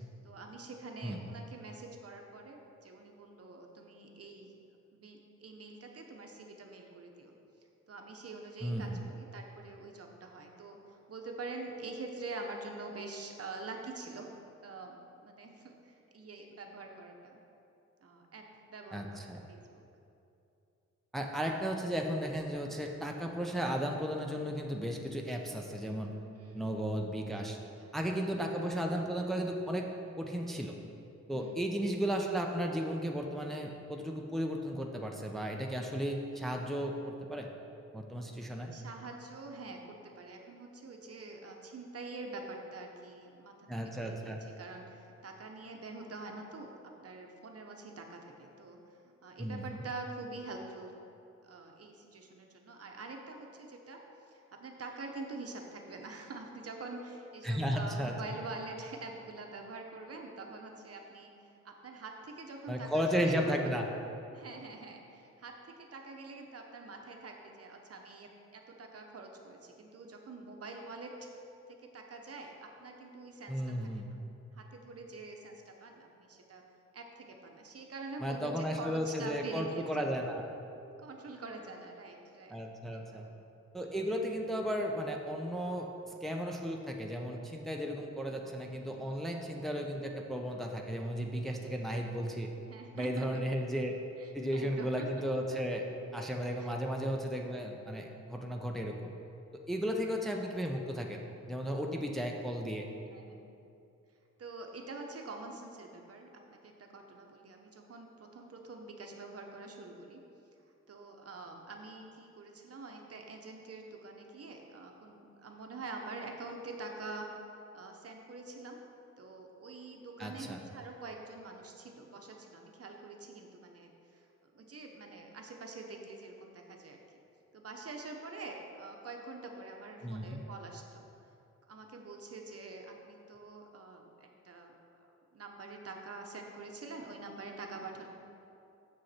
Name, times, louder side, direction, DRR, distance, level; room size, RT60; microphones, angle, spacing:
voice 1, 0.2-4.5 4.9-7.3 7.9-14.3 14.6-15.0 15.2-17.4 18.0-19.9 26.3-26.8 27.6-28.5 31.3-31.8 38.7-43.7 44.0-50.9 51.4-61.3 61.6-63.3 63.6-63.8 64.3-71.3 71.7-74.2 74.5-76.6 76.9-79.8 81.0-82.6 82.9-83.3 88.9-89.8 91.6-91.9 92.7-93.4 94.2-95.3 96.6-96.8 103.1-103.5 104.4-110.2 110.9-117.3 117.7-118.8 119.2-127.0 127.5-131.0 131.7-134.7 135.0-138.1, right 3 dB, 55° right, 2 dB, 0.9 m, -46 dB
voice 2, 8.6-9.0 18.9-19.4 21.1-26.1 26.5-27.6 27.9-29.9 30.2-30.8 31.3-37.5 37.9-38.7 43.7-44.4 49.4-49.8 57.4-58.2 62.7-63.9 73.5-74.1 78.2-80.4 82.5-83.2 83.7-85.9 86.2-92.5 92.9-94.0 94.3-95.8 96.1-98.9 99.7-102.9 120.2-120.6 130.0-130.4, equal, ahead, 1 dB, 0.6 m, -34 dB
7.1 x 6.4 x 4.2 m, 2.7 s
cardioid pair, 80°, 29 cm